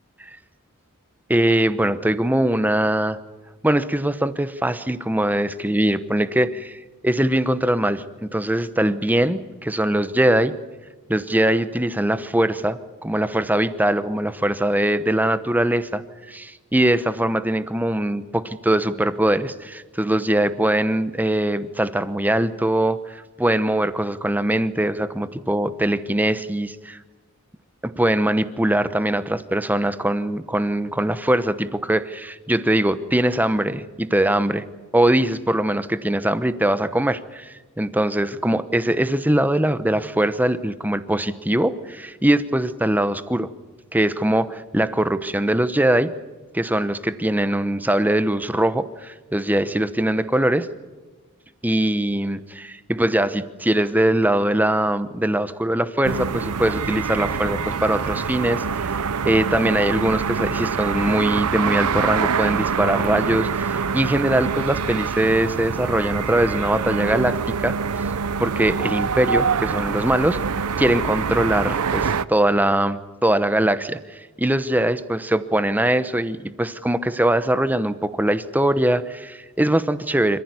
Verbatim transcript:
Eh, bueno, te doy como una... Bueno, es que es bastante fácil como de describir. Ponle que es el bien contra el mal. Entonces está el bien, que son los Jedi. Los Jedi utilizan la fuerza, como la fuerza vital o como la fuerza de, de la naturaleza. Y de esta forma tienen como un poquito de superpoderes. Entonces los Jedi pueden eh, saltar muy alto, pueden mover cosas con la mente, o sea, como tipo telequinesis, pueden manipular también a otras personas con, con, con la fuerza, tipo que yo te digo, tienes hambre y te da hambre, o dices por lo menos que tienes hambre y te vas a comer. Entonces, como ese, ese es el lado de la, de la fuerza, el- el- como el positivo, y después está el lado oscuro, que es como la corrupción de los Jedi, que son los que tienen un sable de luz rojo, los Jedi sí los tienen de colores, y, y pues ya, si, si eres del lado, de la, del lado oscuro de la fuerza, pues puedes utilizar la fuerza pues para otros fines. Eh, también hay algunos que si son muy, de muy alto rango pueden disparar rayos. Y en general pues las pelis se, se desarrollan a través de una batalla galáctica porque el imperio, que son los malos, quieren controlar pues, toda la, toda la galaxia. Y los Jedi pues se oponen a eso y, y pues como que se va desarrollando un poco la historia. Es bastante chévere.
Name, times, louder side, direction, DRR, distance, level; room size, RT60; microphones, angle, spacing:
voice 1, 1.3-3.2 3.6-10.5 11.1-16.0 16.3-27.0 27.8-34.6 34.9-43.5 43.9-46.1 46.5-50.7 51.6-68.1 68.4-70.4 70.8-80.4, right 1 dB, 10° right, 13 dB, 0.9 m, -22 dB
sound 1, 56.0-72.3, right 6 dB, 85° right, 0.7 m, -25 dB
27.0 x 15.0 x 9.7 m, 1.3 s
head